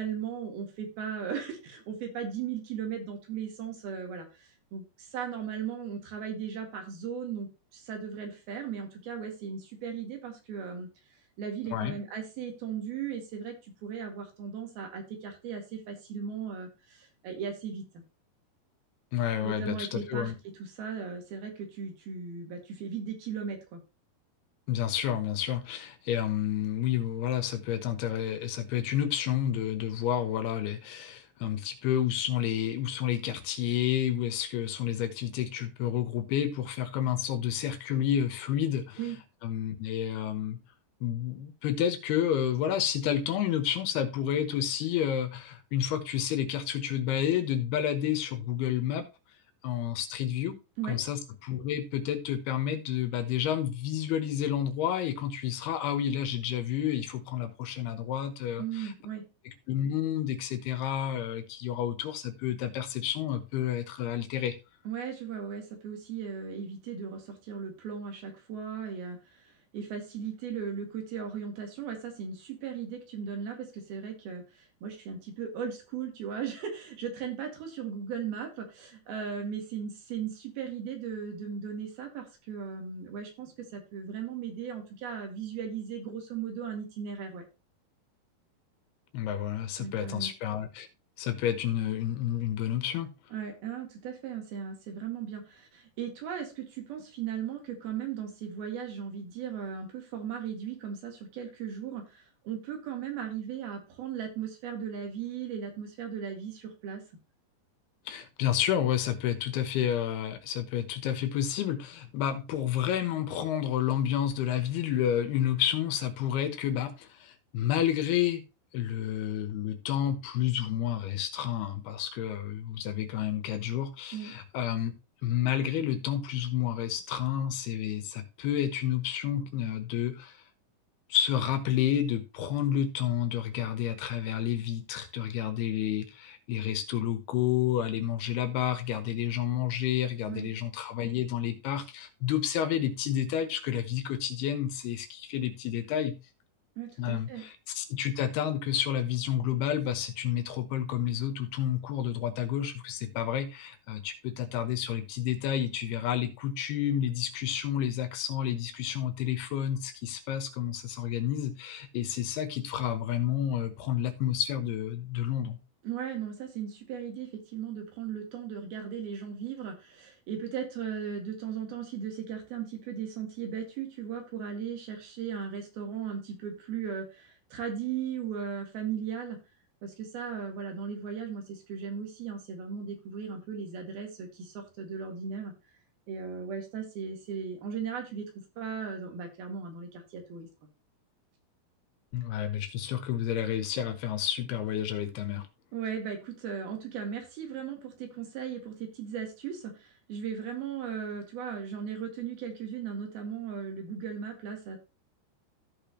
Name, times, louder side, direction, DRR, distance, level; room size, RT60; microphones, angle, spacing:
voice 1, 0.0-10.9 11.4-13.6 13.8-17.9 19.4-23.8 39.0-39.2 50.8-51.0 58.6-59.3 64.9-87.4 89.8-90.3 93.3-107.0 124.1-124.3 140.3-140.5 146.8-147.5 165.8-179.4 179.8-185.5 186.1-190.5 195.7-204.8, right 7 dB, 70° right, 3 dB, 3.7 m, -37 dB
voice 2, 19.1-20.3 24.7-39.0 39.4-40.6 41.0-49.0 49.6-50.6 50.9-58.9 59.5-64.6 89.1-90.9 91.2-93.1 108.1-118.4 118.7-124.9 125.2-130.4 131.1-146.1 147.0-165.6 192.1-195.5, left 10 dB, 85° left, 9 dB, 3.1 m, -30 dB
14.5 x 5.2 x 2.8 m, 0.28 s
omnidirectional pair, 4.6 m